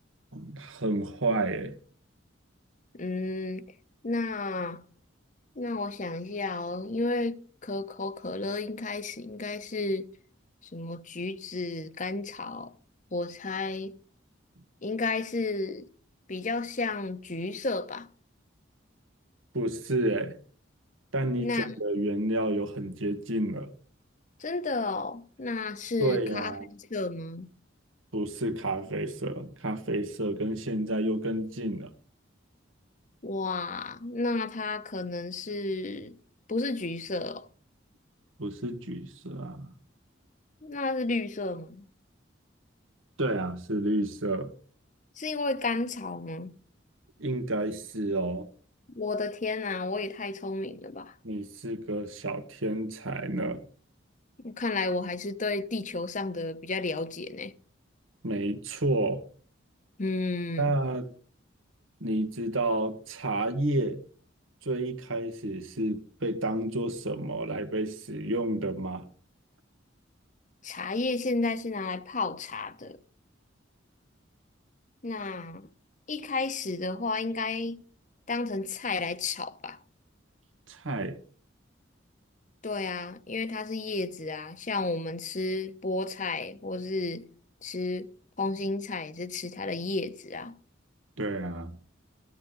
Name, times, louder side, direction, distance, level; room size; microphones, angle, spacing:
voice 1, 0.3-1.7 19.5-20.3 21.1-23.7 26.0-26.7 28.1-31.9 38.4-39.7 43.2-44.5 47.2-48.5 51.2-53.6 58.2-59.2 60.6-61.1 62.0-64.0 64.6-69.1 80.7-81.2 91.2-91.8, right 1 dB, 85° right, 1.7 m, -30 dB
voice 2, 2.9-3.6 4.0-4.8 5.6-10.1 10.7-12.7 13.1-14.0 14.8-15.9 16.3-18.1 21.4-21.7 24.4-27.5 33.2-36.2 36.5-37.5 40.6-41.9 45.2-46.6 48.9-51.1 54.4-57.5 60.0-60.8 70.6-73.0 75.0-75.7 76.1-77.8 78.3-79.8 82.6-87.3 87.6-88.1 88.4-90.6, left 3 dB, 40° left, 0.8 m, -32 dB
14.5 x 13.5 x 3.9 m
head